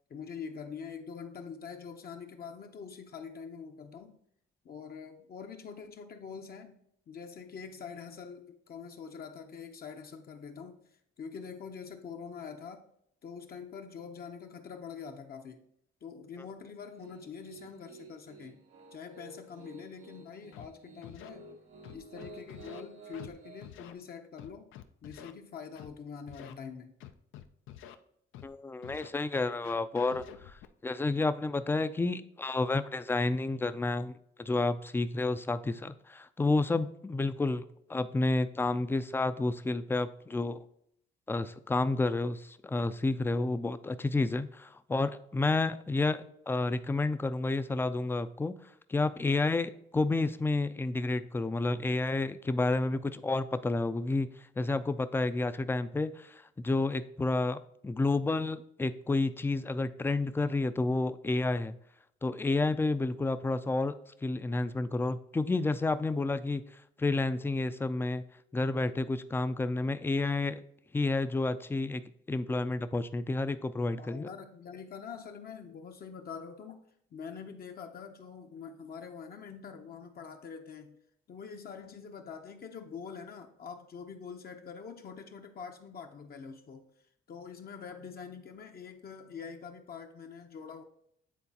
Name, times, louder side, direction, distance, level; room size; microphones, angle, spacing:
voice 1, 0.1-4.2 4.6-6.8 7.1-10.8 11.2-12.8 13.2-15.6 16.0-18.6 18.9-21.5 21.9-24.7 25.0-26.9 74.0-76.8 77.1-81.0 81.3-86.9 87.3-90.8, left 6 dB, 50° left, 0.7 m, -45 dB
Piano, 16.8-23.7, right 3 dB, 90° right, 1.1 m, -52 dB
Scratching (performance technique), 20.5-20.7 21.0-21.3 21.8-22.8 23.1-23.3 23.6-23.9 24.4-25.3 25.8-25.9 26.3-26.5 27.0-27.9 28.3-28.5 28.8-30.7, left 11 dB, 85° left, 0.5 m, -48 dB
voice 2, 28.4-30.5 30.8-37.6 37.9-40.6 41.3-48.5 48.9-54.3 54.6-57.6 57.8-61.8 62.2-63.9 64.2-66.6 67.0-68.2 68.5-70.6 70.9-72.0 72.3-74.3, left 2 dB, 10° left, 0.3 m, -30 dB
9.2 x 3.8 x 2.8 m
cardioid pair, 90°, 20 cm